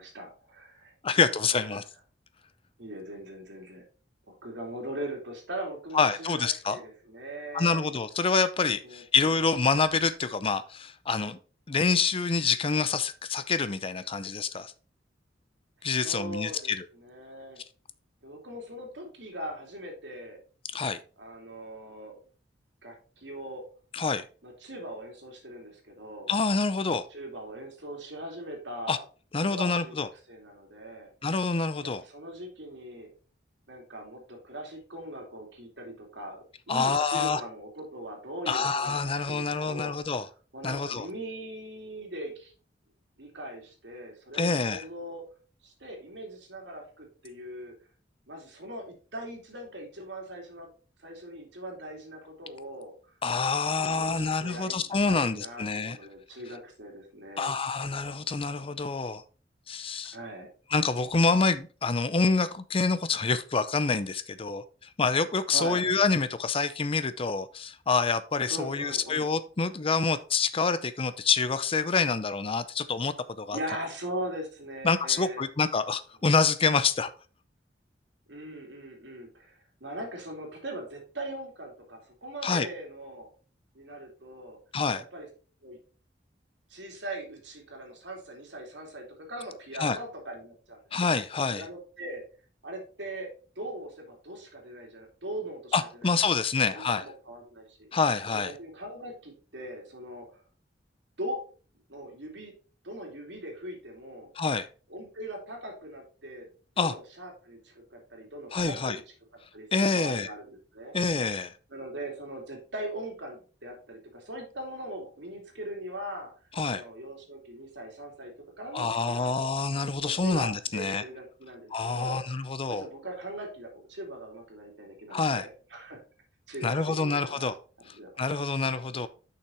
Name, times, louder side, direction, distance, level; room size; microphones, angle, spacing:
voice 1, 0.0-1.2 1.5-1.8 2.8-3.8 4.3-7.9 8.8-9.3 15.8-17.6 18.2-20.4 21.2-22.2 22.8-23.6 24.4-26.3 27.1-29.0 29.5-31.1 31.8-33.1 33.7-40.0 40.5-42.5 43.2-45.2 45.6-47.7 48.3-50.7 51.0-52.9 53.6-57.6 60.1-60.5 65.5-65.8 68.5-69.3 73.5-75.4 78.3-83.3 83.7-84.6 85.1-85.3 85.6-85.8 86.7-90.8 91.5-92.2 92.6-93.3 93.6-97.8 98.3-100.4 101.2-101.4 101.9-102.5 102.8-104.3 104.9-106.5 106.8-109.0 109.5-110.9 111.7-116.3 116.7-119.5 120.0-122.4 122.7-126.0 126.5-127.5 127.9-128.3, right 1 dB, 75° right, 2.8 m, -40 dB
voice 2, 1.0-1.8 5.9-6.8 7.5-11.4 11.7-14.7 15.8-16.8 20.7-21.0 23.9-24.2 26.3-27.1 28.9-29.0 29.3-30.1 31.2-32.0 36.7-37.4 38.5-40.3 40.6-41.1 44.3-44.8 53.2-56.0 57.4-59.2 59.7-60.2 60.7-64.6 65.0-73.6 74.8-77.1 82.4-82.7 84.7-85.0 89.8-90.0 90.9-91.6 95.7-97.0 97.9-98.5 104.4-104.7 106.8-107.0 108.5-109.0 109.7-110.3 110.9-111.5 116.6-116.8 118.7-121.0 121.7-122.9 125.1-125.5 126.6-127.6 128.2-129.1, left 4 dB, 30° left, 0.5 m, -27 dB
6.8 x 5.8 x 4.4 m
head